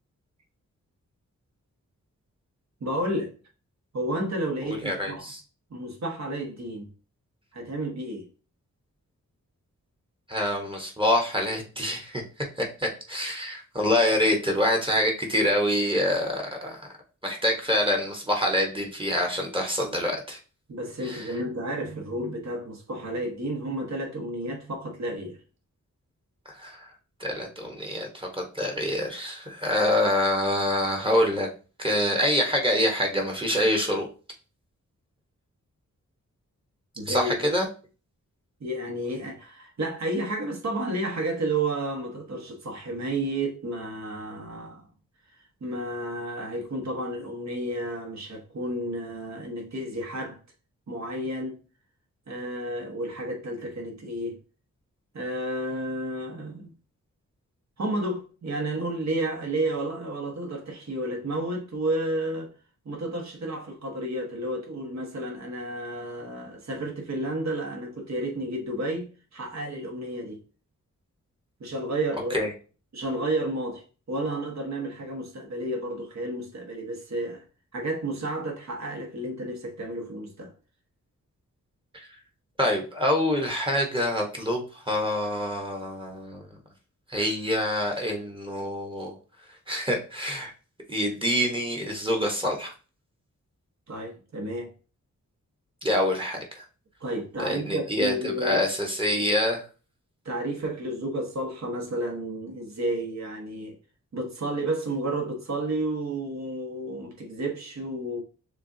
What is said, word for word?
بقول لك، هو انت لو قول لقيت يا مصباح ريس. مصباح علاء الدين هتعمل بيه ايه؟ آه، مصباح علاء الدين. والله يا ريت الواحد في حاجات كتير قوي، آه، محتاج فعلا مصباح علاء الدين فيها عشان تحصل دلوقتي. بس انت زي ما انت عارف الرول بتاعت مصباح علاء الدين هما ثلاث امنيات فقط لا غير. تلات أمنيات فقط لا غير. أه هقول لك، آه، أي حاجة أي حاجة، مفيش أي شروط. صح زي كده؟ يعني لا اي حاجه، بس طبعا ليها حاجات اللي هو ما تقدرش تصحي ميت، ما ما هيكون طبعا الامنيه مش هتكون آه، انك تاذي حد معين. آه، والحاجه الثالثه كانت ايه؟ آه، هم دول يعني هنقول ليه ليه ولا, ولا تقدر تحيي ولا تموت و- وما تقدرش تلعب في القدريات، اللي هو تقول مثلا انا سافرت فنلندا، لا انا كنت يا ريتني جيت دبي حقق لي الامنيه دي. مش هنغير أوكي. مش هنغير ماضي ولا هنقدر نعمل حاجه مستقبليه، برضو خيال مستقبلي، بس حاجات مساعده تحقق لك اللي انت نفسك تعمله في المستقبل. طيب، أول حاجة هطلبها هي إنه يديني الزوجة الصالحة. طيب تمام. دي أول حاجة، طيب لأن تعريفك دي هتبقى أساسية. تعريفك للزوجة الصالحة مثلا ازاي يعني؟ بتصلي بس، مجرد بتصلي ومبتكذبش و...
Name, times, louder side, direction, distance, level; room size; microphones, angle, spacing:
voice 1, 2.8-3.3 3.9-5.2 5.7-6.9 7.5-8.3 20.7-25.4 37.0-37.5 38.6-44.8 45.6-50.4 50.9-51.6 52.3-54.4 55.1-56.7 57.8-62.5 62.8-70.4 71.6-72.5 72.9-77.4 77.7-80.5 93.9-94.7 97.0-98.6 100.2-103.8 104.1-108.2, right 1 dB, 60° right, 1.4 m, -31 dB
voice 2, 4.6-5.4 10.3-12.2 12.6-16.9 17.2-20.4 21.0-21.3 26.6-26.9 27.2-31.5 31.8-34.1 37.1-37.7 72.3-72.5 81.9-82.1 82.6-86.5 87.1-89.1 89.7-90.5 90.9-92.7 95.8-96.6 97.4-99.6, left 1 dB, 15° right, 1.1 m, -26 dB
6.7 x 2.4 x 2.7 m
wide cardioid pair, 95°, 31 cm